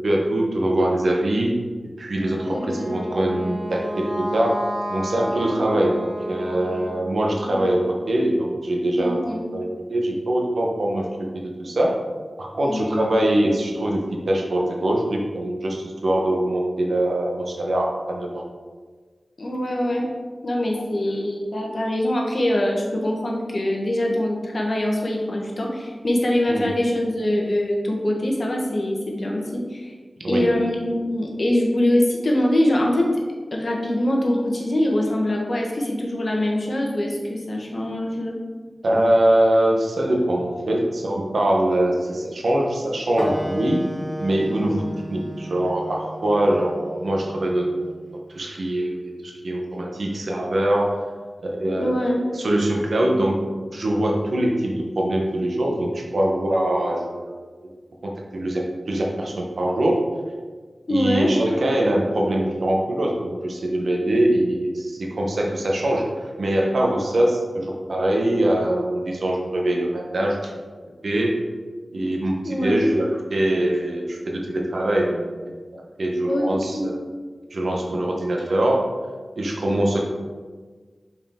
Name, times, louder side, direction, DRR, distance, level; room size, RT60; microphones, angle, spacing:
voice 1, 0.0-1.6 2.0-9.2 9.5-11.9 12.4-18.4 26.5-26.7 30.2-30.6 38.8-43.9 44.2-47.9 48.3-51.0 51.4-57.4 57.6-57.7 58.0-60.0 60.9-66.0 66.4-70.6 71.0-71.4 71.9-75.3 75.7-77.0 77.5-78.9 79.4-80.0, right 1 dB, 80° right, -1 dB, 1.0 m, -23 dB
Wind instrument woodwind instrument, 2.1-7.1, equal, 50° right, 1.7 m, -32 dB
voice 2, 2.5-2.9 5.5-5.8 7.4-7.8 9.0-9.4 12.6-13.3 19.4-20.1 20.4-29.9 30.3-33.1 33.5-38.4 51.8-52.2 60.9-61.3 72.4-72.9 76.2-76.5 76.7-76.9, left 1 dB, 60° left, -1 dB, 1.2 m, -23 dB
Wind instrument woodwind instrument 2, 43.2-48.3, equal, 5° left, 0.6 m, -34 dB
5.5 x 4.7 x 3.7 m, 1.4 s
cardioid pair, 45°, 0 cm